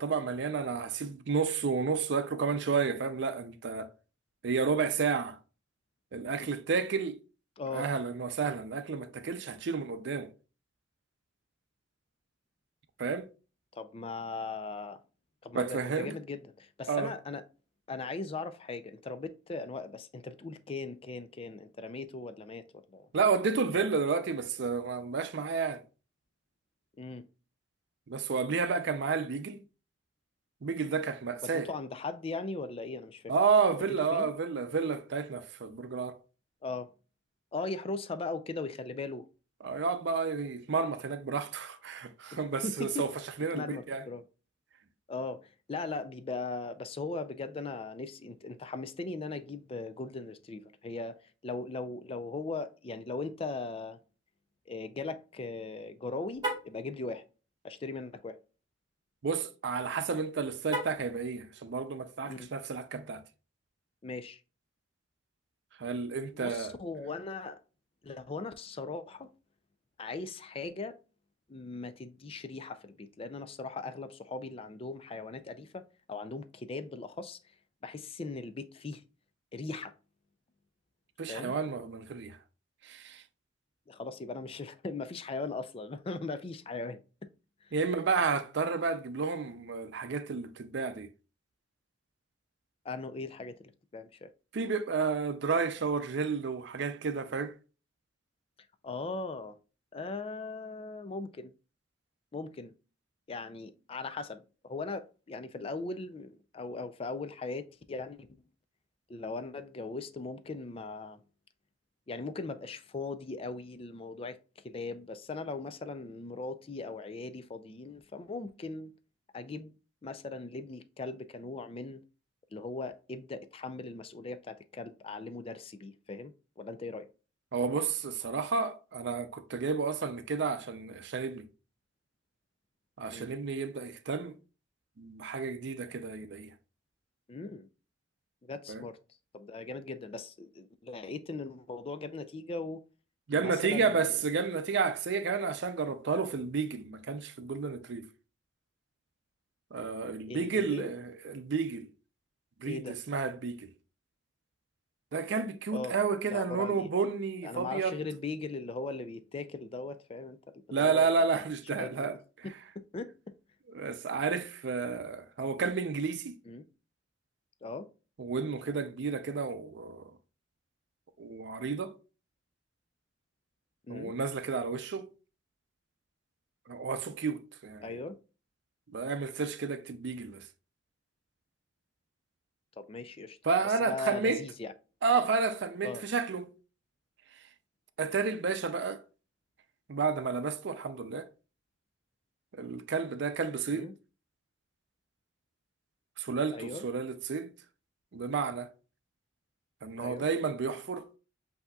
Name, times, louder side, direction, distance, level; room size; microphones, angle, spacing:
voice 1, 0.0-3.9 4.4-5.4 6.1-7.2 7.7-10.3 13.0-13.3 15.5-16.1 16.9-17.1 23.1-25.8 28.1-29.6 30.6-31.7 33.3-36.2 39.6-43.1 43.4-44.0 59.2-63.2 65.8-66.7 81.2-82.4 82.8-83.2 87.7-91.1 94.5-97.5 127.5-131.5 133.0-134.4 135.0-136.5 138.7-138.8 143.3-148.1 149.7-151.9 152.6-153.7 155.1-158.0 160.7-162.2 163.7-166.4 168.2-170.1 171.2-172.0 173.9-175.1 176.7-178.0 178.9-180.4 183.4-184.4 185.0-186.5 188.0-189.0 189.9-191.3 192.5-193.9 196.2-197.5 198.1-198.7 199.8-201.1, right 5 dB, 65° right, 0.5 m, -31 dB
voice 2, 7.6-7.9 13.7-15.0 15.4-17.4 17.9-23.1 23.7-23.9 27.0-27.2 31.4-33.3 34.1-34.3 36.6-36.9 37.5-39.3 42.3-43.1 43.5-44.2 45.1-51.2 51.4-54.0 54.7-57.2 57.6-58.4 62.3-62.5 64.0-64.4 66.3-67.6 68.0-69.3 70.0-71.0 71.5-77.4 77.8-79.0 79.5-79.9 81.3-81.5 83.9-87.0 92.8-94.3 98.8-99.6 99.9-101.5 102.3-102.7 103.3-108.3 109.1-111.2 112.1-114.4 114.6-118.9 119.3-119.7 120.0-122.0 122.5-127.1 133.1-133.3 137.3-137.7 138.4-139.0 139.3-142.8 143.3-144.2 150.3-150.9 152.6-153.0 155.7-156.0 156.3-156.9 157.4-160.4 160.8-161.1 161.7-162.2 162.4-162.5 162.9-163.1 166.5-166.7 167.6-167.9 173.9-174.2 177.8-178.2 182.8-183.4 183.6-184.7 185.8-186.0 193.7-193.9 196.5-196.8 200.0-200.3, left 3 dB, 30° left, 0.4 m, -39 dB
Car, 56.3-56.8 60.6-61.1, right 2 dB, 20° right, 1.4 m, -34 dB
7.9 x 2.8 x 2.3 m
head